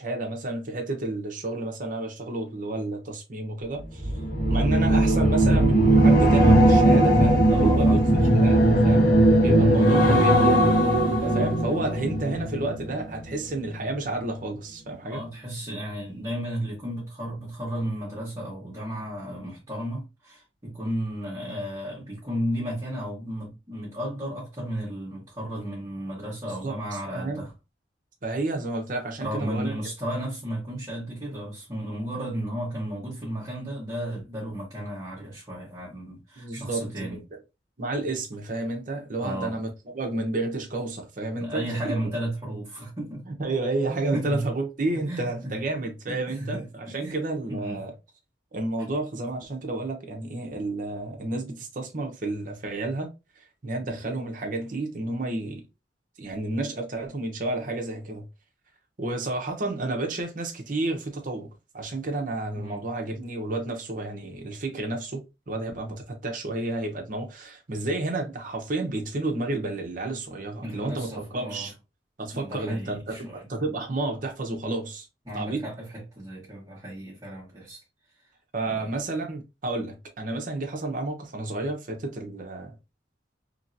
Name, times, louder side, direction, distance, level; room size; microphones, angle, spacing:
voice 1, 0.0-4.1 4.5-8.0 8.3-9.1 9.4-10.5 11.2-15.2 26.6-26.8 27.1-27.5 28.2-29.8 36.4-37.2 37.8-41.6 43.3-47.9 48.5-53.1 53.6-55.6 56.2-58.3 59.0-61.5 61.7-71.7 72.2-75.1 75.3-75.7 78.5-82.7, right 2 dB, 50° right, 0.8 m, -31 dB
sound 1, 3.9-13.3 13.7-14.0, right 1 dB, 50° left, 1.1 m, -19 dB
voice 2, 7.5-8.1 9.8-10.0 15.0-27.5 29.2-37.2 39.2-39.5 41.4-43.3 44.1-44.5 45.1-45.5 46.1-47.2 47.5-47.8 62.6-62.8 70.6-71.7 72.3-73.5 75.3-77.8 78.7-79.0, equal, 25° right, 1.3 m, -34 dB
2.9 x 2.8 x 2.6 m
head